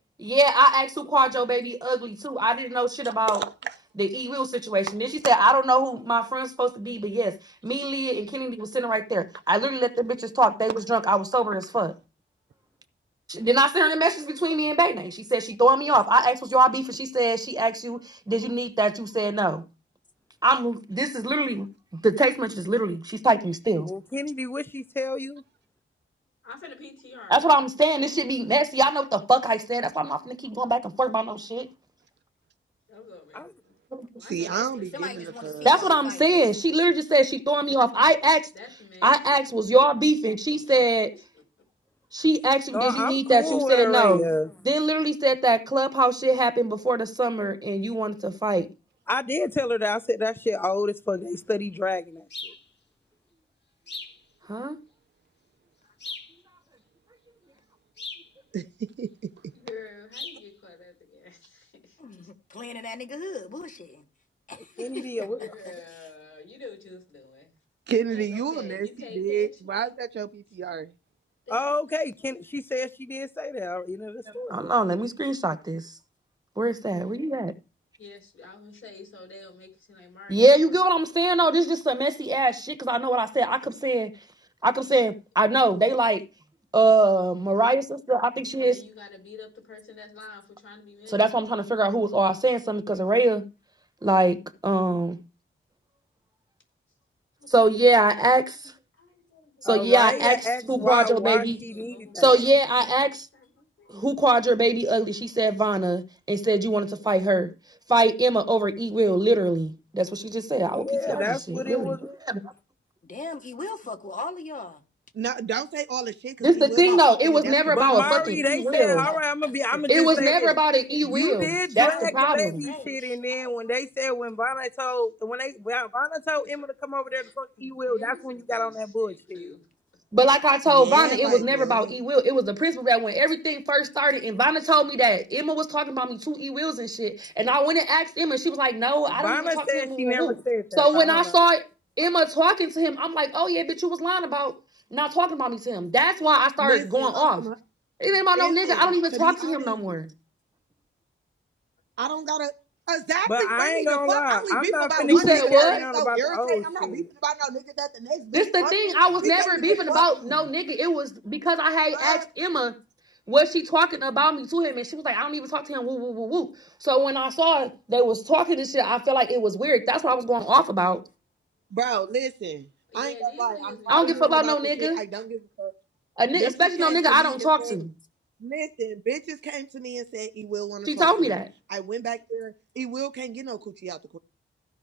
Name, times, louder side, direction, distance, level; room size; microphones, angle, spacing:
voice 1, 0.2-3.4 4.0-7.4 7.6-11.9 13.3-19.6 20.4-21.7 21.9-23.9 27.3-31.7 33.9-34.1 35.6-38.5 39.0-41.1 42.1-44.3 44.6-48.7 54.5-54.8 74.5-75.9 76.6-77.5 80.3-84.1 84.6-86.2 86.7-88.8 91.1-93.4 94.0-95.2 97.5-98.7 99.6-100.4 100.7-101.6 102.1-103.3 103.9-107.5 107.9-112.0 112.3-112.4 116.4-119.1 119.9-122.5 130.1-140.3 140.8-141.6 142.0-144.5 144.9-147.4 148.0-150.0 155.1-155.8 158.3-162.7 163.3-166.5 166.8-171.0 173.9-175.0 176.2-177.9 180.9-181.5, right 2 dB, 20° right, 1.0 m, -22 dB
voice 2, 3.0-3.7 4.9-5.0 34.3-35.7 58.5-59.3 67.9-68.9 69.1-70.9 115.2-117.5 117.8-118.0 130.7-132.0 146.6-147.6 148.4-149.7 152.0-152.5 152.9-158.9 159.2-160.0 161.9-162.3 171.7-172.7 172.9-175.7 176.3-177.8 178.4-181.4 181.7-184.2, right 7 dB, 60° right, 0.5 m, -29 dB
voice 3, 23.8-25.4 33.3-33.5 42.7-44.5 49.1-52.5 64.8-65.4 71.5-74.6 99.6-102.3 110.7-112.0 117.7-120.5 121.0-129.5 139.1-141.3 153.3-157.1, left 2 dB, 10° left, 0.5 m, -28 dB
voice 4, 26.4-27.5 28.0-28.7 32.9-33.7 34.1-35.7 38.5-39.4 40.6-40.8 41.1-41.4 59.5-62.3 64.7-67.5 67.9-69.9 71.5-72.5 78.0-80.9 88.5-91.2 97.4-98.1 98.9-99.9 100.3-100.4 101.4-102.5 103.3-104.3 124.9-125.0 126.3-126.6 127.2-129.7 131.2-131.5 159.0-159.2 172.9-174.4, left 4 dB, 75° left, 5.0 m, -47 dB
voice 5, 34.4-36.8 62.0-64.1 64.5-65.7 113.0-114.8 116.9-117.0 119.0-119.8 120.1-120.2 121.9-122.3 122.6-123.5, left 3 dB, 40° left, 1.4 m, -37 dB
sound 1, 52.3-52.6 53.9-54.2 56.0-56.4 58.0-58.3 60.1-60.4, left 3 dB, 55° left, 1.9 m, -38 dB
15.5 x 5.6 x 4.8 m
wide cardioid pair, 115°, 21 cm